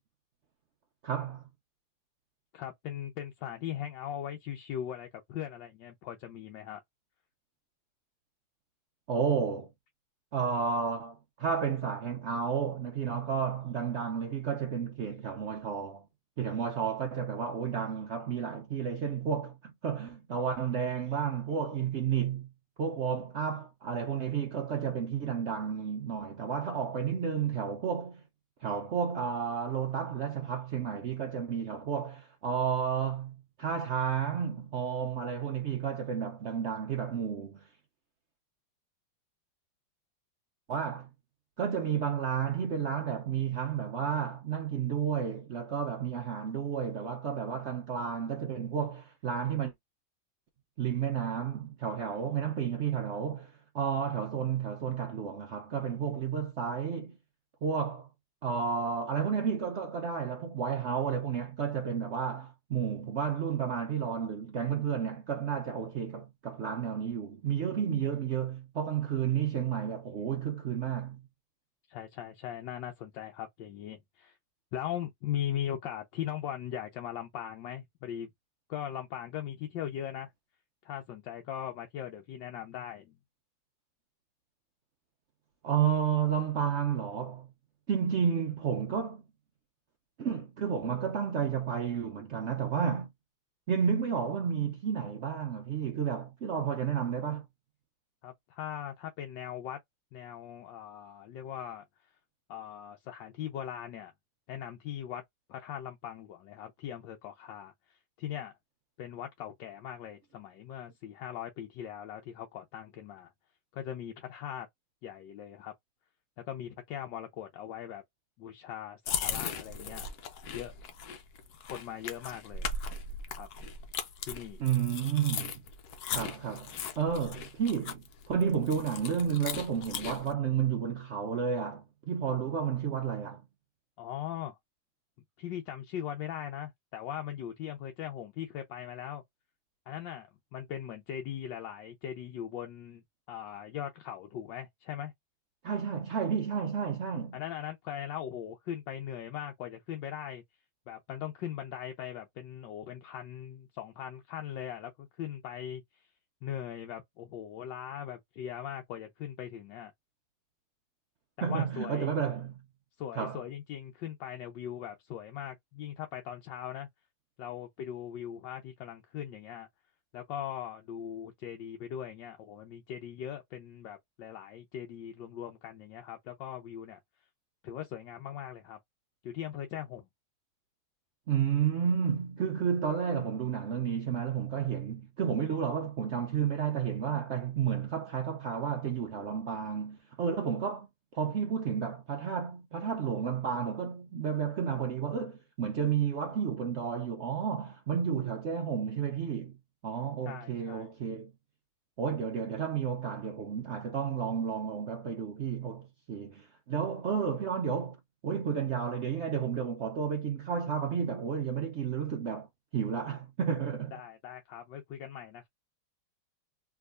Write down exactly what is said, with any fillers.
ครับครับเป็นเป็นสถานที่แฮงเอาท์เอาไว้ชิลๆอะไรกับเพื่อนอะไรอย่างเงี้ยพอจะมีไหมฮะโอ้เอ่อถ้าเป็นสายแฮงเอาท์นะพี่เนาะก็ดังๆเลยพี่ก็จะเป็นเขตแถวมอชอเขตแถวมอชอก็จะแบบว่าโอ้ยดังครับมีหลายที่เลยเช่นพวกตะวันแดงบ้างพวกอินฟินิตพวกวอร์มอัพอะไรพวกนี้พี่ก็ก็จะเป็นที่ดังๆหน่อยแต่ว่าถ้าออกไปนิดนึงแถวพวกแถวพวกเอ่อโลตัสหรือราชภัฏเชียงใหม่พี่ก็จะมีแถวพวกเอ่อท่าช้างฮอมอะไรพวกนี้พี่ก็จะเป็นแบบดังๆที่แบบหมู่ ว่าก็จะมีบางร้านที่เป็นร้านแบบมีทั้งแบบว่านั่งกินด้วยแล้วก็แบบมีอาหารด้วยแบบว่าก็แบบว่ากลางๆก็จะเป็นพวกร้านที่มันริมแม่น้ำแถวแถวแม่น้ำปิงนะพี่แถวแถวเออแถวโซนแถวโซนกาดหลวงนะครับก็เป็นพวกริเวอร์ไซด์พวกเอ่ออะไรพวกเนี้ยพี่ก็ก็ก็ได้แล้วพวกไวท์เฮาส์อะไรพวกเนี้ยก็จะเป็นแบบว่าหมู่ผมว่ารุ่นประมาณพี่รอนหรือแก๊งเพื่อนๆเนี่ยก็น่าจะโอเคกับกับร้านแนวนี้อยู่มีเยอะพี่มีเยอะมีเยอะเพราะกลางคืนนี่เชียงใหม่แบบโอ้โหคึกคืนมาก ใช่ใช่ใช่น่าน่าสนใจครับอย่างนี้แล้วมีมีโอกาสที่น้องบอลอยากจะมาลำปางไหมพอดีก็ลำปางก็มีที่เที่ยวเยอะนะถ้าสนใจก็มาเที่ยวเดี๋ยวพี่แนะนำได้เออลำปางเหรอจริงๆผมก็คือผมมันก็ตั้งใจจะไปอยู่เหมือนกันนะแต่ว่ายังนึกไม่ออกว่ามันมีที่ไหนบ้างอ่ะพี่คือแบบพี่รอนพอจะแนะนำได้ปะครับถ้าถ้าเป็นแนววัดแนวเอ่อเรียกว่าเอ่อสถานที่โบราณเนี่ยแนะนำที่วัดพระธาตุลำปางหลวงเลยครับที่อำเภอเกาะคาที่เนี่ยเป็นวัดเก่าแก่มากเลยสมัยเมื่อสี่ห้าร้อยปีที่แล้วแล้วที่เขาก่อตั้งขึ้นมาก็จะมีพระธาตุใหญ่เลยครับแล้วก็มีพระแก้วมรกตเอาไว้แบบบูชาสักการะอะไรเงี้ยเยอะคนมาเยอะมากเลยครับที่นี่อืมครับครับเออพี่พอดีผมดูหนังเรื่องนึงแล้วก็ผมเห็นวัดวัดหนึ่งมันอยู่บนเขาเลยอ่ะพี่พอรู้ว่ามันชื่อวัดอะไรอ่ะอ๋อ พี่พี่จำชื่อวัดไม่ได้นะแต่ว่ามันอยู่ที่อำเภอแจ้ห่มพี่เคยไปมาแล้วอันนั้นอ่ะมันเป็นเหมือนเจดีย์หลายๆเจดีย์อยู่บนอ่ายอดเขาถูกไหมใช่ไหมใช่ใช่ใช่พี่ใช่ใช่ใช่อันนั้นอันนั้นไปแล้วโอ้โหขึ้นไปเหนื่อยมากกว่าจะขึ้นไปได้แบบมันต้องขึ้นบันไดไปแบบเป็นโอ้เป็นพันสองพันขั้นเลยอ่ะแล้วก็ขึ้นไปเหนื่อยแบบโอ้โหล้าแบบเพลียมากกว่าจะขึ้นไปถึงอ่ะแต่ว่าสวย เออแต่ไม่เป็นไรสวยครับสวยจริงๆขึ้นไปเนี่ยวิวแบบสวยมากยิ่งถ้าไปตอนเช้านะเราไปดูวิวพระอาทิตย์กำลังขึ้นอย่างเงี้ยแล้วก็ดูเจดีย์ไปด้วยอย่างเงี้ยโอ้โหมันมีเจดีย์เยอะเป็นแบบหลายๆเจดีย์รวมๆกันอย่างเงี้ยครับแล้วก็วิวเนี่ยถือว่าสวยงามมากๆเลยครับอยู่ที่อำเภอแจ้ห่มอืมคือคือตอนแรกอะผมดูหนังเรื่องนี้ใช่ไหมแล้วผมก็เห็นคือผมไม่รู้หรอกว่าผมจำชื่อไม่ได้แต่เห็นว่าแต่เหมือนคลับคล้ายคลับคาว่าจะอยู่แถวลำปางเออแล้วผมก็พอพี่พูดถึงแบบพระธาตุพระธาตุหลวงลำปางผมก็แวบๆขึ้นมาพอดีว่าเออเหมือนจะมีวัดที่อยู่บนดอยอยู่อ๋อมันอยู่แถวแจ้ห่มใช่ไหมพี่อ๋อโอใช่เคใช่โอเคโอ้ยเดี๋ยวเดี๋ยวเดี๋ยวถ้ามีโอกาสเดี๋ยวผมอาจจะต้องลองลองลองแวบไปดูพี่โอเคแล้วเออพี่ร้อนเดี๋ยว โอ้ยคุยกันยาวเลยเดี๋ยวยังไงเดี๋ยวผมเดี๋ยวผมขอตัวไปกินข้าวเช้ากับพี่แบบโอ้ยยังไม่ได้กินเลยรู้สึกแบบหิวละ ได้ได้ครับไว้คุยกันใหม่นะ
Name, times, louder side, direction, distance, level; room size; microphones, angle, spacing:
voice 1, 1.0-1.4 9.1-9.7 10.3-16.0 16.4-22.5 22.8-28.2 28.6-37.6 40.7-41.1 41.6-49.7 50.8-57.2 57.6-58.1 58.4-71.2 85.6-87.5 87.9-89.3 90.2-93.1 93.7-97.5 124.6-125.5 126.1-133.4 145.6-147.4 161.4-162.6 163.1-163.4 181.3-190.9 191.1-199.5 199.8-201.3 202.0-212.5 212.7-214.0, right 7 dB, 85° right, 0.6 m, -31 dB
voice 2, 2.5-6.8 71.9-74.4 74.7-78.3 78.7-80.3 80.8-83.1 98.2-99.8 100.1-101.8 102.5-104.1 104.5-105.2 105.5-107.7 108.2-108.5 109.0-113.3 113.7-114.7 115.0-115.7 116.4-118.0 118.4-120.0 120.5-120.7 121.7-122.7 123.3-123.5 124.2-124.6 134.0-134.6 135.4-139.2 139.9-143.0 143.3-145.1 147.3-150.4 150.9-154.9 155.2-155.8 156.4-159.9 161.4-162.1 163.0-166.9 167.4-169.7 170.1-177.0 177.6-178.8 179.2-180.1 200.2-200.9 213.9-215.5, left 10 dB, 80° left, 1.4 m, -40 dB
sound 1, 119.1-130.3, left 6 dB, 65° left, 1.1 m, -38 dB
3.5 x 2.9 x 2.4 m
omnidirectional pair, 2.0 m